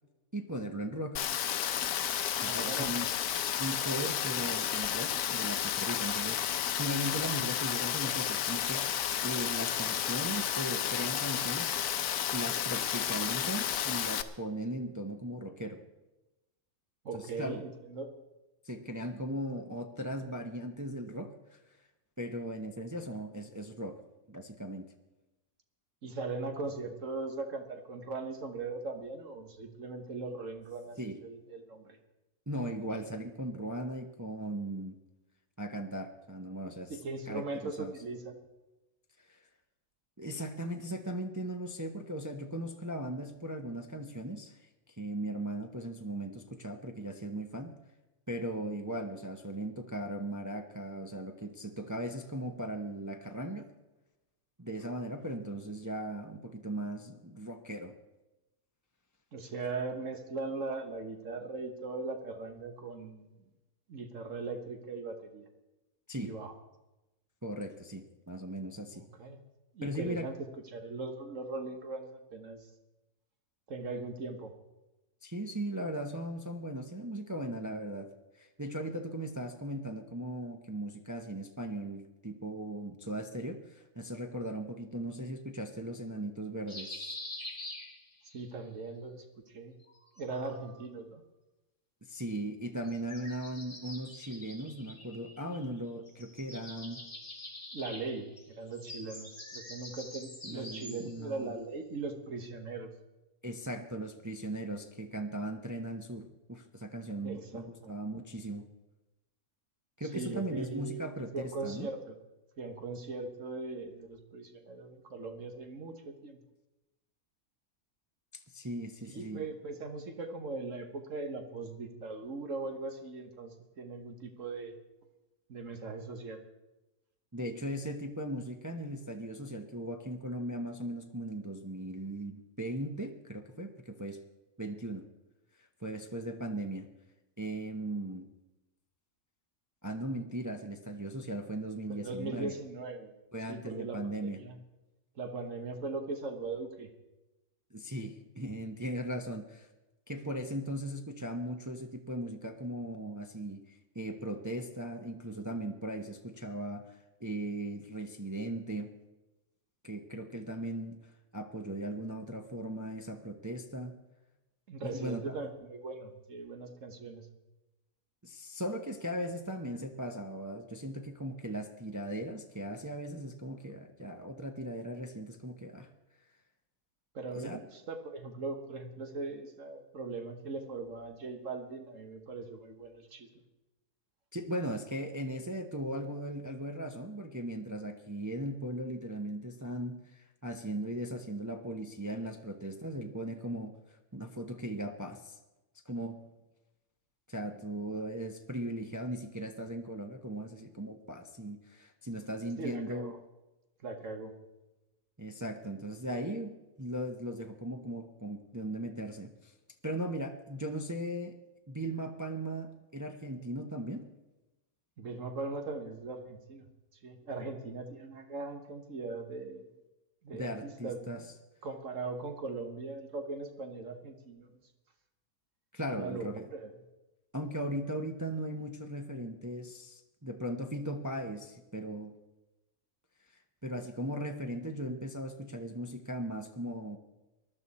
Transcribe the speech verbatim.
y ponerlo en rojo. Un poder sobre la actividad de la supervisión. Entonces, generalmente la música que yo hago lo que hace es que las canciones o crean canciones, las tropicalizan y las ponen en tono como rockero. Entonces, okay, claro, entiendo. Se crean como otras variantes del rock, pero en esencia son, es, es rock, básicamente. ¿Y salen a conciertos a cantar con Ruan y Sombrero también o simplemente lo rolen Ruan así sí. el, el nombre? No, igual salen con Ruana y con a cantar. O sea, no, bueno, o sea, ¿y qué instrumentos se utilizan? Exactamente, exactamente no lo sé, porque, o sea, yo conozco la banda es por algunas canciones que mi hermana, pues, en su momento escuchaba, porque ella sí es muy fan, pero igual, o sea, suelen tocar maraca, o sea, lo que se toca a veces como para la carranga, de esa manera, pero entonces ya un poquito más rockero. O sea, mezclan la, la guitarra y toda la carranga con guitarra eléctrica y batería. Sí. Y bajo. Correcto, sí, más o menos así. Okay. Pero sí, mira, escuchar los, los Rolling Runs apenas tenga algún tiempo. Sí, sí, la verdad son, son buenos, tienen música buena, la verdad. De hecho, ahorita tú que me estabas comentando como que música así en español, tipo Soda Stereo, me hace recordar un poquito, no sé si escuchaste Los Enanitos Verdes. Sí, también lo escuché. Eran argentinos, ¿no? Sí, y también había unos chilenos, no me acuerdo. Ah, bueno, lo, creo que eran... La Ley, eran los chilenos. Creo que nunca te... Los chilenos no. Eran La Ley y Los Prisioneros. Exacto, Los Prisioneros, que cantaban Tren al Sur. Uf, esa canción me gustaba muchísimo. Creo sí, que eso también es música protesta, fui a un concierto, ¿no? Fui a un concierto de, de Los Prisioneros en Colombia hace mucho tiempo. Sí, sí, sí. Y pues, pues esa música como de la época de la postdictadura o algo así, entonces tiene algún tipo de, de mensaje social. De hecho, ese tipo de música en el estallido social que hubo aquí en Colombia más o menos como en el dos mil veinte, creo que fue, porque fue veintiuno, fue después de pandemia. Eh, ah, no, mentiras, el estallido social fue en dos mil diecinueve. dos mil diecinueve. Fue sí, antes de la pandemia. pandemia. La pandemia fue lo que salvó a Duque. Sí, tienes razón, que por ese entonces escuchaba mucho ese tipo de música como así, eh, protesta, incluso también por ahí se escuchaba eh, Residente, que creo que él también apoyó de alguna otra forma esa protesta. Residente bueno, también muy bueno, tiene buenas canciones. Solo que es que a veces también se pasa, ¿verdad? Yo siento que como que las tiraderas que hace a veces es como que ya otra tiradera reciente es como que... Ah, pero a mí me gusta, por ejemplo, por ejemplo ese, ese problema que le formó a J Balvin, a mí me pareció muy bueno el chisme. Sí, bueno, es que en ese tuvo algo, algo de razón, porque mientras aquí en el pueblo literalmente están haciendo y deshaciendo la policía en las protestas, él pone como una foto que diga paz. Es como, o sea, tú eres privilegiado, ni siquiera estás en Colombia, ¿cómo vas a decir como paz si, si no estás sintiendo? Sí, la cago. Exacto, entonces de ahí los, los dejo como, como, como de dónde meterse. Pero no, mira, yo no sé, Vilma Palma era argentino también. Vilma Palma también es argentino, sí. Argentina tiene una gran cantidad de, de, de artistas. artistas. Comparado con Colombia, el rock en español argentino es... Claro, el rock. Aunque ahorita, ahorita no hay muchos referentes, de pronto Fito Páez, pero... Pero así como referentes yo he empezado a escuchar es música más como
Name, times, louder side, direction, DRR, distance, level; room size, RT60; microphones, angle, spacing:
voice 1, 0.3-1.2 2.4-3.0 3.6-8.9 9.2-11.7 12.3-15.8 17.1-17.6 18.6-21.6 22.2-24.0 24.3-24.9 31.0-31.2 32.5-34.9 35.6-36.9 37.3-37.9 39.3-39.4 40.2-44.6 44.9-47.7 48.3-53.7 54.6-57.9 66.1-66.4 67.4-69.1 69.8-70.3 75.2-78.1 78.4-87.2 92.1-97.1 100.4-101.5 103.4-108.7 110.0-111.9 118.3-119.4 127.3-134.2 134.6-135.1 135.8-136.9 137.4-138.3 139.8-142.5 143.3-144.4 147.7-149.7 150.1-158.9 159.8-164.0 164.8-165.3 168.2-175.9 177.3-177.6 184.3-193.8 194.1-195.4 195.7-196.3 197.3-203.1 205.2-209.5 209.8-211.4 211.7-214.1 220.3-221.2 225.7-226.5 227.3-232.1 233.6-237.0, right 1 dB, 20° right, 5 dB, 0.6 m, -38 dB
Rain, 1.2-14.2, left 10 dB, 85° left, 1.2 m, -32 dB
voice 2, 2.4-2.9 17.0-18.1 26.0-32.0 36.9-38.4 59.3-63.3 63.9-65.5 66.2-66.5 68.9-69.4 69.7-70.3 70.7-72.7 73.7-74.5 88.3-89.7 90.2-91.2 97.7-102.9 107.2-107.9 110.1-112.2 112.6-116.4 119.1-124.8 125.5-126.4 141.9-143.1 143.5-144.6 145.1-146.9 164.7-167.3 177.1-183.3 202.6-203.2 203.8-204.3 215.0-216.7 217.0-219.6 220.2-221.3 221.6-224.6 226.0-226.7, right 3 dB, 60° right, 5 dB, 1.6 m, -39 dB
sound 1, 86.7-88.4 89.8-90.9 92.8-95.8 96.1-101.2, left 1 dB, 35° left, 3.4 m, -46 dB
20.0 x 12.0 x 4.2 m, 1.0 s
omnidirectional pair, 1.6 m